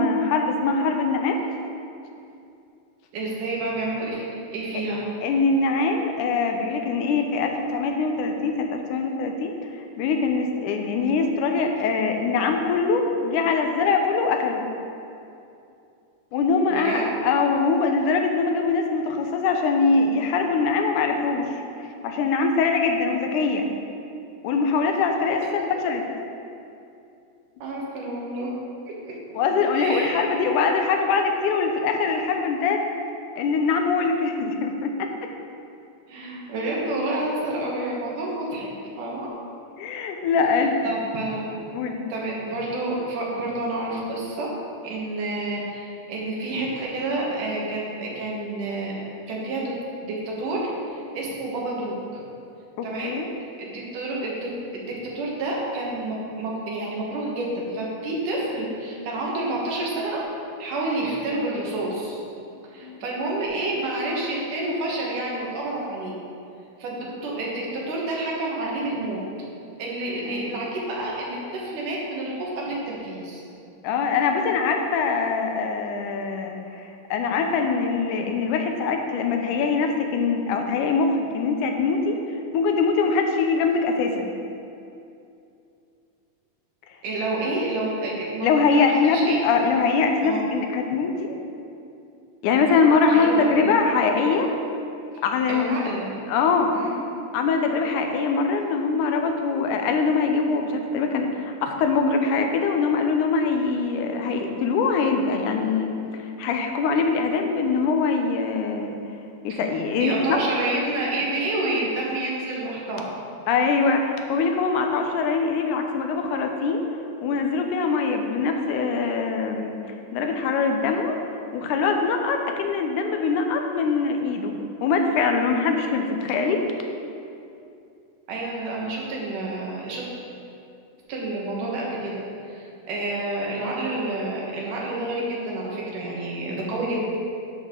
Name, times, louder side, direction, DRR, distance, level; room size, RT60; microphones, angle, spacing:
voice 1, 0.0-1.4 5.2-14.7 16.3-21.5 22.0-23.7 24.4-26.0 29.4-32.9 33.4-35.3 39.8-40.9 41.7-42.0 52.8-53.3 61.3-61.4 62.8-63.0 70.3-70.5 73.8-82.2 82.5-84.3 88.4-91.4 92.4-94.5 95.2-95.8 96.3-96.8 97.3-109.0 109.4-110.4 113.5-116.9 117.2-119.8 120.1-121.2 121.5-126.6, left 4 dB, 80° left, 4 dB, 2.2 m, -23 dB
voice 2, 3.1-4.2 4.5-5.0 16.7-17.0 27.6-28.5 29.0-29.1 29.7-30.3 36.1-38.7 39.0-39.3 40.8-41.5 42.1-44.5 44.8-48.9 49.3-49.7 50.0-52.2 52.8-53.2 53.6-60.2 60.6-62.2 62.7-66.2 66.8-69.2 69.8-73.4 87.0-89.4 90.2-90.4 93.1-93.7 94.2-94.4 95.5-96.1 96.7-97.0 104.3-104.4 110.0-113.1 128.3-130.1 131.1-137.1, right 2 dB, 75° right, -3 dB, 3.0 m, -29 dB
11.5 x 6.3 x 3.8 m, 2.6 s
omnidirectional pair, 3.7 m